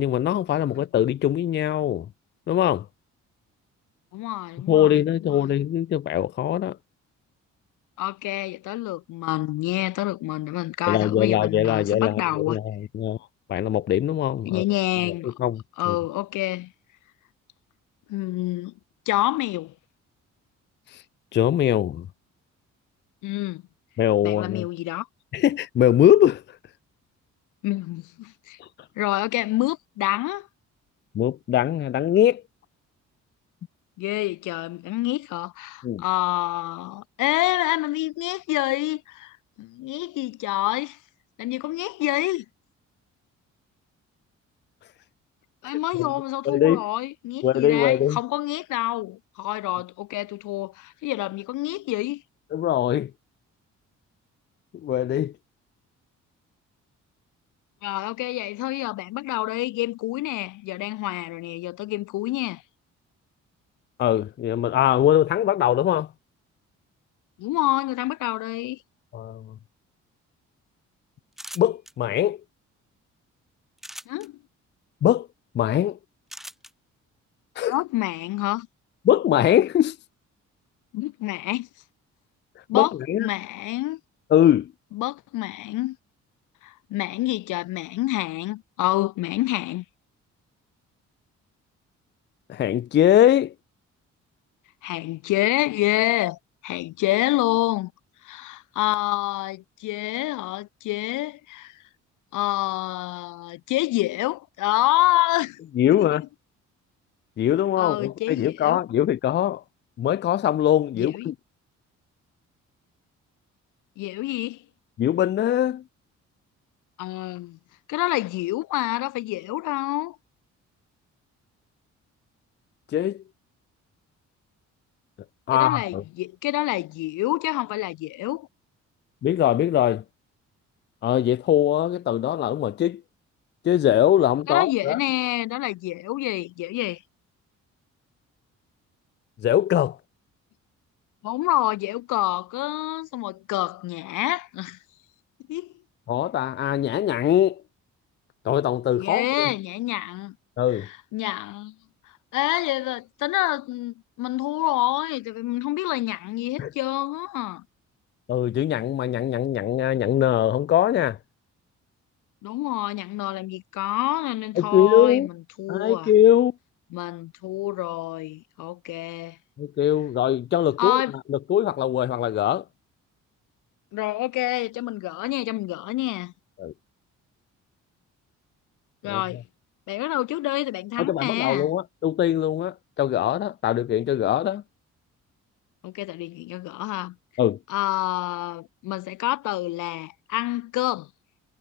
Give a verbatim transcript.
nhưng mà nó không phải là một cái từ đi chung với nhau, đúng không? Đúng rồi, đúng Thua đi, rồi, nói đúng thua rồi. đi, chứ chứ bẹo khó đó. Ok, vậy tới lượt mình nha, tới lượt mình để mình vậy coi là thử vậy bây giờ là mình vậy là ờ, sẽ vậy là bắt vậy đầu. là ờ, bạn là một điểm đúng không? Nhẹ Ờ, một nhàng. hay không? Ừ. Ừ, ok. Ừm, chó mèo. Chó mèo. Ừm, Mèo bạn là ờ, mèo gì đó. mèo mướp. Mèo. Rồi ok, mướp đắng. Mướp đắng, đắng nghét. Ghê vậy trời, đắng nghét hả? Ừ. Ờ... ê mà mà biết nghét gì? Nghét gì trời? Làm gì có nghét gì? Em mới vô mà sao Quên thua đi, rồi? Nghét quên gì đi, quên đây? đi. Không có nghét đâu. Thôi rồi, ok tôi thua. Chứ giờ làm gì có nghét gì? Đúng rồi, quên đi. Rồi ok vậy thôi giờ bạn bắt đầu đi. Game cuối nè. Giờ đang hòa rồi nè. Giờ tới game cuối nha. Ừ, vậy mình à quên, thắng bắt đầu đúng không? Đúng rồi, người ta bắt đầu đi. Ờ, bất mãn. Hả? Bất mãn. Bớt mạng hả? Bất mãn. Bớt mạng. Bất Bớt mãn á. mạng. Ừ. Bớt mạng. Mãn gì trời? Mãn hạn. Ừ, mãn hạn. Hạn chế. Hạn chế ghê. Hạn chế luôn. Ờ, chế hả? Chế. Ờ, chế giễu đó. Diễu hả? Diễu đúng không? Ừ, chế Cái diễu giễu. có, diễu thì có, mới có xong luôn. Diễu Giễu. binh. Giễu gì? Diễu binh á. Ờ, cái đó là diễu mà đâu phải giễu đâu. Chế. Cái đó là À, di- cái đó là diễu chứ không phải là giễu. biết rồi, biết rồi. Ờ vậy thua á, cái từ đó là đúng rồi chứ. Chứ dẻo là không Cái đó có đó. dễ nè, đó là giễu gì? Giễu gì? Dẻo cợt. Đúng rồi, giễu cợt á, xong rồi cợt nhã. Khó ta, à nhã nhặn. Trời, toàn từ khó Ghê, luôn. nhã nhặn. Ừ. Nhặn. Ê, vậy là tính là mình thua rồi, tại vì mình không biết là nhặn gì hết trơn á. Ừ, chữ nhặn mà nhặn nhặn nhặn à, nhặn n không có nha. Đúng rồi, nhặn nồi làm gì có, nên, nên Ai thôi kêu? mình Ai thua. kêu? Mình thua rồi, ok. Ai kêu rồi, cho lượt cuối, Ơi, à, lượt cuối hoặc là quề hoặc là gỡ. rồi ok, cho mình gỡ nha, cho mình gỡ nha. Ừ. Rồi, Ok. bạn bắt đầu trước đi thì bạn Thôi thắng cho bạn bắt đầu mà. luôn á, ưu tiên luôn á, cho gỡ đó, tạo điều kiện cho gỡ đó. Ok, tại điều kiện cho gỡ ha. Ừ. Ờ, mình sẽ có từ là ăn cơm.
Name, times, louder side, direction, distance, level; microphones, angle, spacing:
voice 1, 0.0-2.1 2.5-2.9 4.7-6.8 10.9-13.2 13.5-14.7 15.0-16.0 21.3-22.1 24.0-24.7 25.3-26.4 28.6-28.7 31.1-32.4 35.8-36.0 46.0-46.1 46.5-46.8 47.4-48.2 52.5-53.1 54.8-55.3 64.0-66.1 69.1-69.5 71.6-72.4 75.0-75.3 75.5-76.0 77.6-77.7 79.1-80.0 82.7-83.3 84.3-84.7 92.5-93.5 105.8-106.2 107.4-109.6 110.0-111.3 115.0-115.8 122.9-123.2 125.5-126.0 129.2-130.0 131.0-133.0 133.6-135.0 139.4-140.0 146.1-147.6 148.5-149.5 150.6-150.9 156.6-156.7 158.3-161.2 164.6-165.3 165.7-166.5 169.6-171.0 171.3-172.6 176.6-176.7 179.0-179.2 181.0-184.6 187.4-187.6, left 11 dB, 40° left, 0.4 m, -21 dB
voice 2, 4.1-5.0 5.3-5.4 8.0-12.6 14.5-15.3 15.8-16.7 18.1-18.7 19.1-19.7 23.2-23.6 24.2-25.1 27.6-28.6 29.0-30.5 34.0-41.0 41.4-42.5 45.6-52.2 57.8-62.6 67.4-68.8 74.1-74.4 77.7-78.7 80.9-81.7 82.7-82.9 83.2-84.0 84.9-86.0 86.6-89.8 94.8-97.9 98.2-101.8 102.3-105.6 105.9-106.1 107.8-108.8 110.9-111.3 114.0-114.6 117.0-117.6 117.9-120.2 125.5-128.5 134.5-137.0 141.2-144.8 145.5-145.7 149.0-150.3 150.8-151.7 152.3-157.6 162.4-165.3 165.6-166.1 166.9-169.4 170.8-171.1 173.9-176.3 179.0-179.4 179.9-181.7 185.8-187.1 187.7-191.1, left 18 dB, 80° left, 0.6 m, -27 dB
sound 1, 71.3-71.9 73.8-74.3 76.3-76.7, equal, ahead, 0.7 m, -40 dB
cardioid pair, 90°, 30 cm